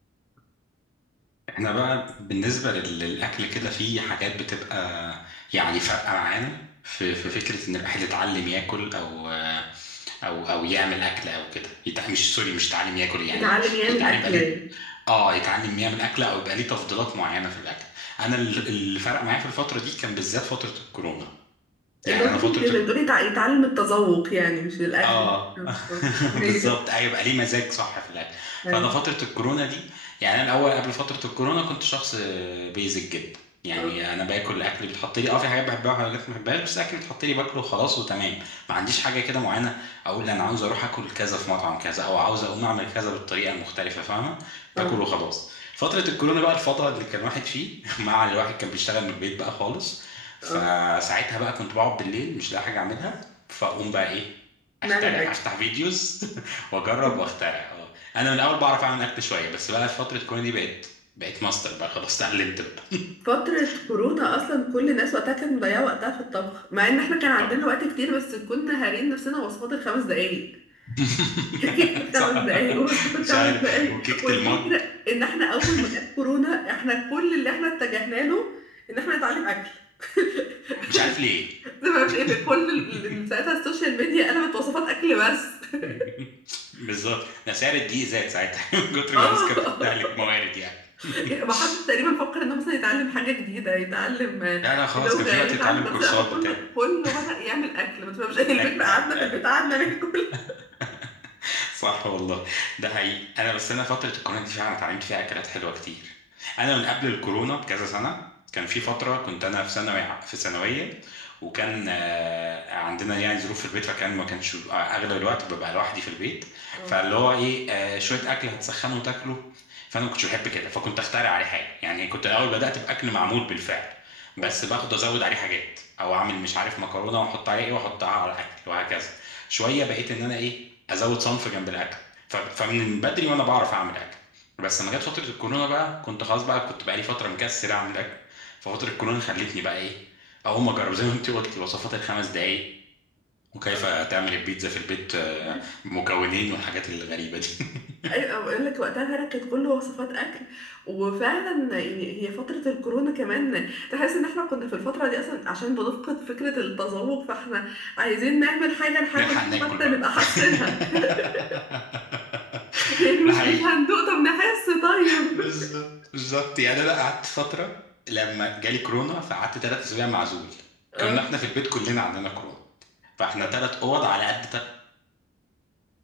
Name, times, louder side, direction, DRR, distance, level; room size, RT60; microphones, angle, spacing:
voice 1, 1.5-6.6 6.8-14.4 14.7-21.3 22.0-22.7 25.0-33.2 33.6-53.2 53.5-54.3 54.8-60.7 61.2-63.0 63.6-63.7 67.4-67.5 70.9-71.6 72.1-72.6 72.9-74.7 75.6-76.0 80.7-81.4 82.3-82.4 85.8-86.0 86.5-90.7 91.0-91.1 91.5-91.8 94.6-96.6 97.0-97.3 98.6-99.3 99.7-99.8 101.4-108.2 108.5-119.4 119.7-125.6 126.0-130.5 130.9-131.9 132.3-134.0 134.6-142.6 143.6-147.6 148.0-148.1 159.2-159.8 160.2-160.6 161.7-161.8 162.7-163.6 165.0-165.8 166.1-167.7 168.1-170.6 171.0-172.5 173.2-174.6, left 4 dB, 50° left, 2 dB, 0.5 m, -26 dB
voice 2, 13.3-14.6 22.0-25.2 25.6-26.0 26.3-26.7 28.6-28.9 33.7-34.0 44.8-44.9 50.4-50.7 54.8-55.3 57.0-57.2 63.2-70.4 71.6-74.8 75.1-75.9 76.2-78.5 78.9-81.1 81.8-86.1 86.8-86.9 89.1-90.1 91.0-94.7 95.0-100.3 108.8-108.9 116.8-116.9 118.1-118.2 124.4-124.5 143.7-143.8 148.1-160.7 161.0-161.4 162.7-165.5 170.9-171.2 173.4-173.5, equal, 5° left, -1 dB, 0.6 m, -24 dB
7.4 x 2.5 x 2.8 m, 0.62 s
head